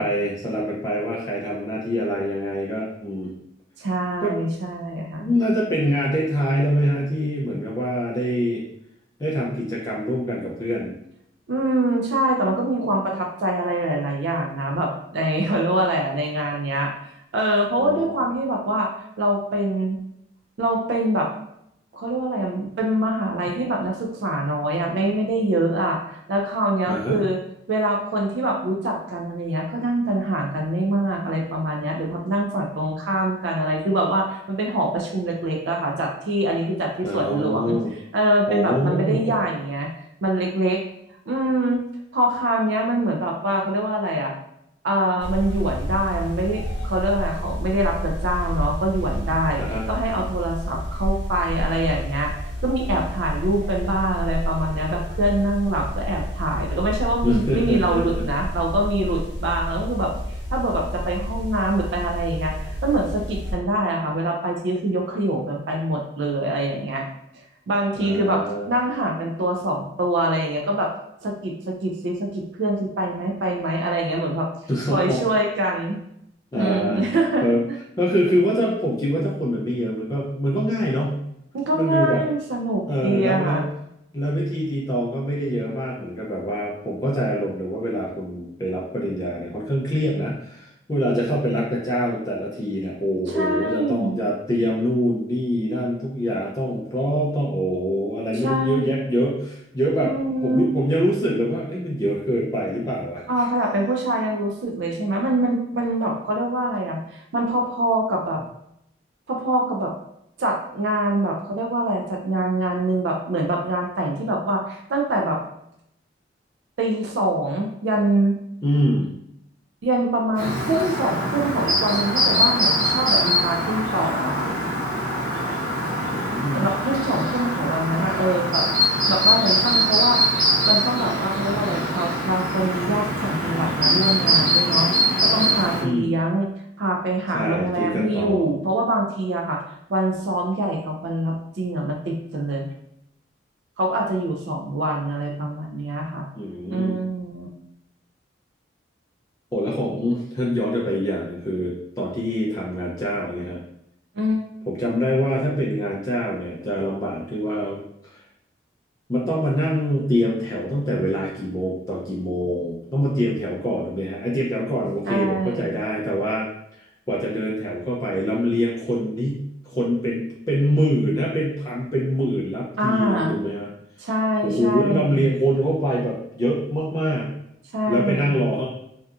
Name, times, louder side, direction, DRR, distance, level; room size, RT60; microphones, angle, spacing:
voice 1, 0.0-3.3 4.2-4.4 5.2-8.6 9.2-10.9 17.8-18.1 26.9-27.2 37.0-37.9 38.5-39.3 49.5-49.9 57.2-58.2 68.0-68.7 74.7-75.2 76.5-77.0 77.4-77.6 78.0-81.2 81.7-82.2 82.9-83.6 84.1-100.1 100.4-103.5 118.6-119.1 126.1-126.7 131.7-131.8 135.8-136.1 137.3-138.5 146.3-146.9 149.5-153.6 154.7-158.2 159.1-166.5 166.8-173.7 174.4-177.3 177.9-178.7, equal, 20° left, -4 dB, 0.3 m, -24 dB
voice 2, 3.8-5.3 11.5-16.9 17.3-18.9 19.2-20.0 20.6-21.3 21.9-27.4 27.7-37.8 38.1-39.9 40.2-40.8 41.3-41.8 42.1-44.3 44.8-49.6 49.9-52.3 52.6-60.1 60.5-67.1 67.7-70.9 71.2-74.5 74.9-76.0 76.5-77.5 81.5-83.7 93.3-94.2 98.4-98.9 100.0-100.7 103.3-108.4 109.3-109.9 110.4-115.4 116.8-118.4 119.8-124.5 126.5-128.7 129.1-130.2 130.6-134.9 135.2-136.5 136.8-139.6 139.9-142.7 143.8-146.3 146.7-147.5 154.2-154.5 165.1-165.7 172.8-173.3 174.0-175.2 177.7-178.4, right 1 dB, 75° right, 1 dB, 0.4 m, -24 dB
sound 1, 45.2-63.5, equal, 80° left, 0.6 m, -29 dB
Chirp tweet, 120.3-135.8, equal, 50° right, 0.8 m, -22 dB
2.7 x 2.3 x 2.3 m, 0.76 s
head